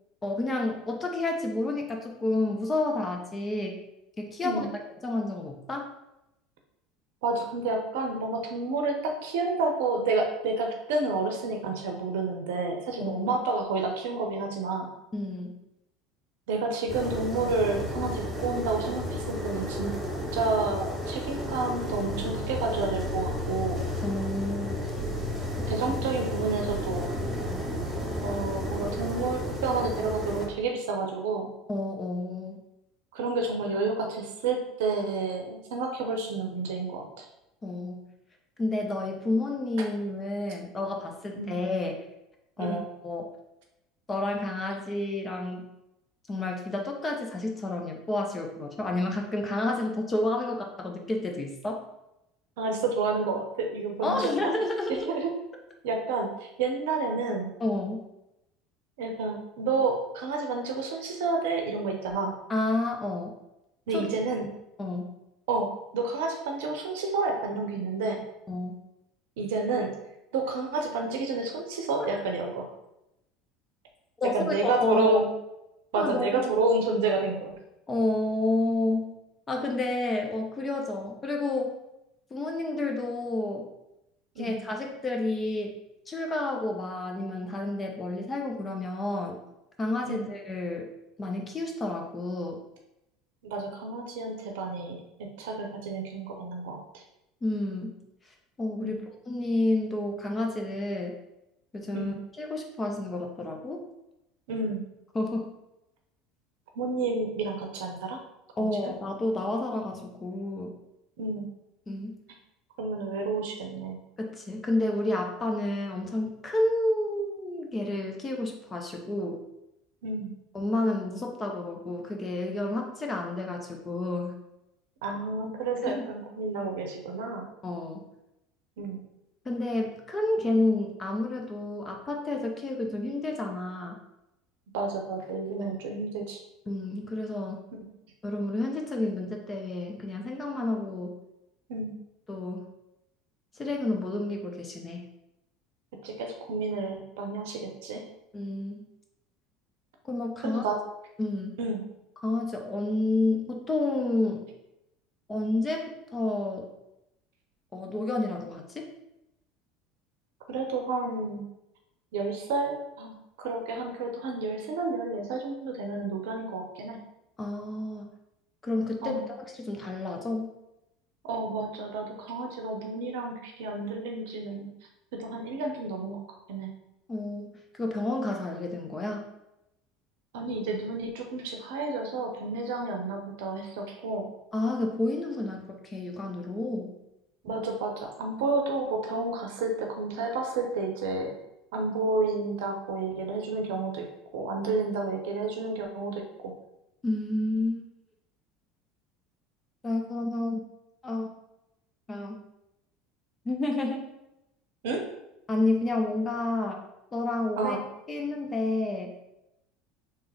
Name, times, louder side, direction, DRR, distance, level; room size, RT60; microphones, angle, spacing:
voice 1, 0.2-3.8 4.2-4.7 5.0-5.9 13.0-13.3 15.1-15.5 24.0-24.9 31.7-32.6 37.6-38.0 38.6-42.0 42.6-43.2 44.1-45.7 46.3-51.8 54.0-55.1 57.6-58.0 62.5-63.3 63.9-64.1 64.8-65.1 68.5-68.8 74.2-75.2 75.9-76.5 77.9-79.1 79.5-81.7 82.3-83.7 84.4-85.8 86.1-89.4 89.8-90.9 91.2-92.6 97.4-98.0 98.6-101.1 101.7-103.8 105.1-105.5 108.6-110.8 111.9-112.2 114.2-119.4 120.5-124.4 125.8-126.1 127.6-128.0 129.4-134.0 135.6-135.8 136.7-137.6 138.2-141.1 142.3-142.6 143.6-145.0 148.3-148.8 150.0-150.6 151.2-151.6 152.2-154.5 155.3-156.7 157.7-158.9 167.4-168.1 168.6-170.5 177.1-177.5 177.8-179.3 184.5-187.0 197.0-197.8 199.8-200.6 201.0-201.3 202.1-202.4 203.4-204.0 205.5-206.8 207.1-207.8 208.1-209.1, left 2 dB, 25° left, 1 dB, 0.8 m, -30 dB
voice 2, 7.2-14.9 16.5-19.9 20.3-23.8 25.7-27.1 28.2-31.4 33.1-37.2 41.3-41.5 42.6-42.8 52.6-54.5 54.9-55.3 55.8-57.5 59.0-62.4 63.9-64.5 65.5-68.2 69.4-69.9 70.3-72.7 74.3-75.3 75.9-77.5 84.4-84.6 90.1-90.3 93.4-95.0 95.4-97.0 98.8-99.0 101.9-102.2 104.5-104.8 106.8-108.2 108.6-108.7 111.2-111.5 112.8-114.0 120.0-120.3 125.0-127.4 128.8-129.0 134.7-136.4 137.8-137.9 141.7-141.9 146.0-148.0 150.4-150.8 151.6-151.8 160.5-161.4 162.1-167.0 169.0-169.2 171.3-174.7 175.1-176.2 176.5-176.7 180.3-184.3 187.4-191.3 191.7-194.0 194.3-196.5 204.8-205.0 207.6-207.8, right 3 dB, 75° right, 3 dB, 0.7 m, -30 dB
sound 1, 16.9-30.5, equal, 5° right, 1.1 m, -32 dB
3.4 x 3.0 x 3.4 m, 0.88 s
hypercardioid pair, 75°, 0 cm